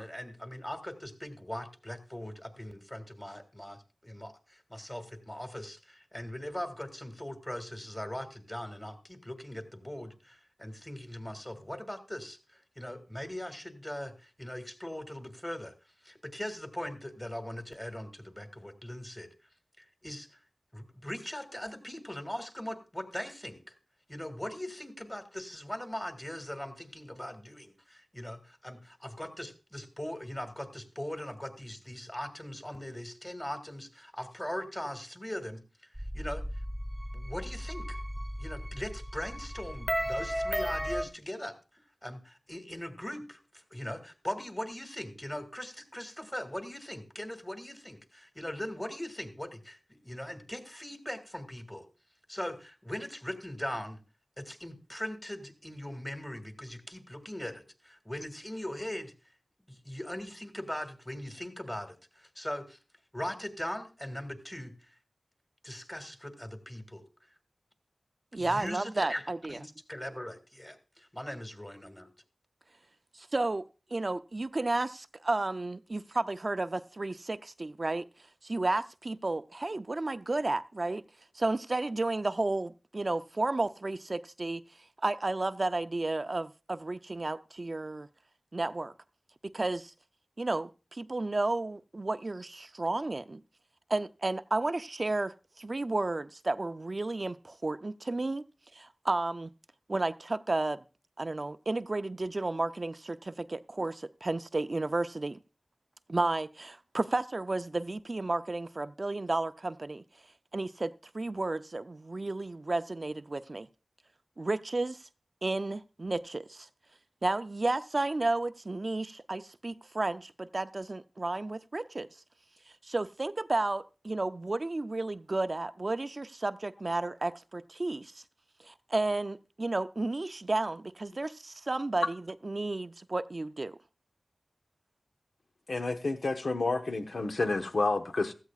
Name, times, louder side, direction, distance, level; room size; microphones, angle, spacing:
voice 1, 0.0-15.7 16.0-19.3 19.8-20.4 20.7-23.8 24.1-35.6 36.1-36.4 37.1-38.0 38.4-41.5 42.0-51.9 52.3-54.0 54.4-59.1 59.7-62.8 63.1-64.9 65.6-67.0 68.3-72.1, left 1 dB, 15° left, 1.9 m, -40 dB
sound 1, 35.9-41.1, equal, 5° right, 1.3 m, -35 dB
voice 2, 68.3-69.6 73.2-73.6 73.9-78.1 78.4-81.0 81.4-84.6 85.0-88.1 88.5-88.9 89.5-89.9 90.4-93.4 93.9-98.4 98.7-99.5 99.9-100.8 101.2-105.4 106.1-110.0 110.5-113.7 114.4-115.0 115.4-116.7 117.2-122.1 122.8-128.2 128.6-133.8, right 2 dB, 50° right, 0.4 m, -32 dB
voice 3, 135.7-138.3, left 3 dB, 80° left, 1.1 m, -30 dB
16.5 x 13.5 x 2.4 m
wide cardioid pair, 50°, 0 cm